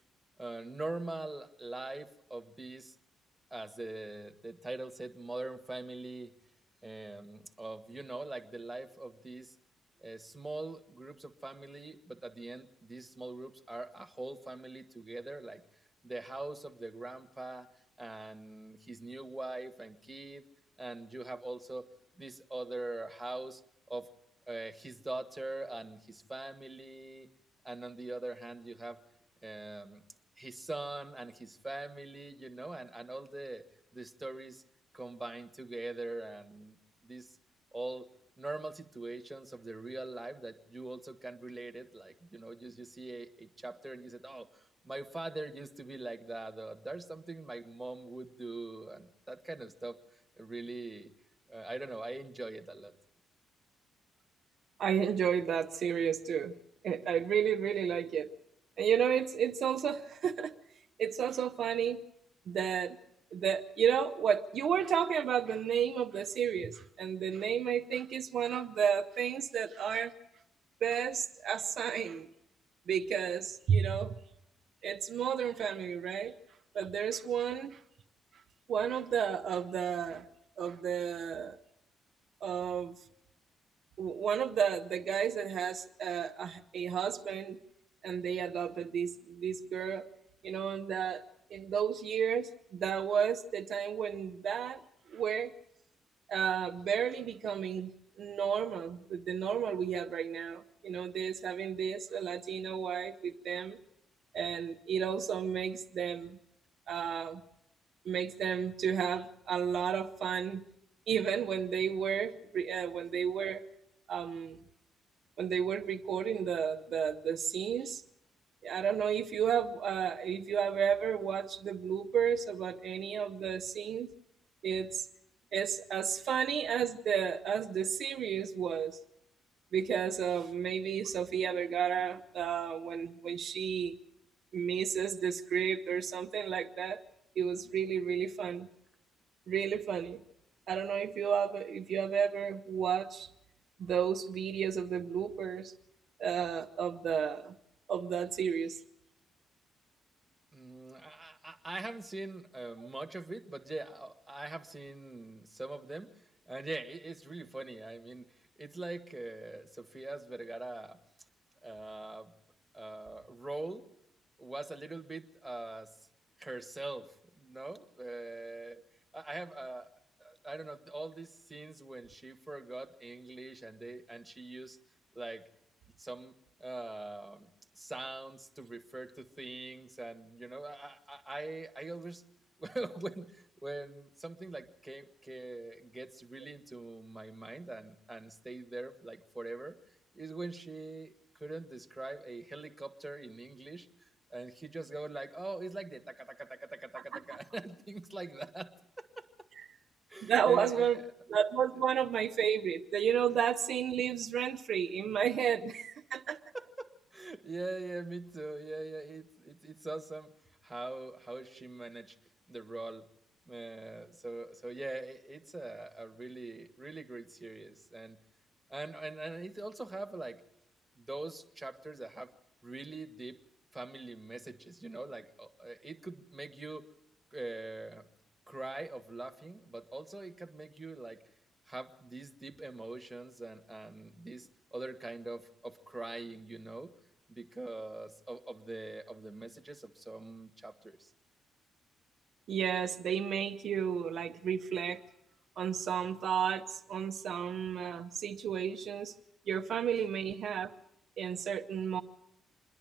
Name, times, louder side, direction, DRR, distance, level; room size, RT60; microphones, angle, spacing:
voice 1, 0.4-3.0 3.5-6.3 6.8-9.6 10.0-15.6 16.0-17.7 18.0-20.4 20.8-21.8 22.2-23.6 23.9-24.1 24.5-27.3 27.6-29.0 29.4-30.0 30.4-33.6 33.9-34.6 34.9-36.8 37.0-37.4 37.7-38.1 38.4-51.1 51.5-52.9 150.5-156.1 156.5-161.0 161.6-162.3 162.7-163.8 164.4-165.9 166.4-168.8 169.1-169.9 170.2-174.8 175.2-175.4 176.0-176.3 176.6-177.5 177.8-182.2 182.6-189.8 190.1-191.1 191.4-198.7 199.0-199.3 200.1-201.0 206.5-210.3 210.6-212.2 212.5-213.1 213.5-218.2 218.7-220.4 221.0-222.3 222.6-223.4 223.7-226.9 227.3-228.1 228.5-231.2 231.7-236.9 237.3-241.1, right 2 dB, 10° right, 7 dB, 1.7 m, -43 dB
voice 2, 54.8-56.5 56.8-58.3 58.8-60.5 61.0-62.0 62.5-63.0 63.3-70.1 70.8-72.3 72.9-74.1 74.8-76.3 76.7-77.8 78.7-80.2 80.6-81.6 82.4-82.9 84.0-87.6 88.0-90.0 90.4-91.2 91.5-94.8 95.1-95.5 96.3-97.9 98.2-103.8 104.3-106.4 106.9-107.4 108.0-110.6 111.1-113.6 114.1-114.6 115.4-118.0 118.6-124.1 124.6-125.0 125.5-129.0 129.7-134.0 134.5-137.0 137.4-138.7 139.5-140.2 140.7-143.3 143.8-145.7 146.2-147.5 147.9-148.8 152.8-152.9 197.1-197.2 199.6-199.7 200.2-201.0 201.3-206.4 242.5-245.0 245.6-249.1 249.5-250.7 251.2-252.0, right 8 dB, 65° right, 5 dB, 0.8 m, -32 dB
27.0 x 10.5 x 9.0 m, 0.81 s
cardioid pair, 90°, 0 cm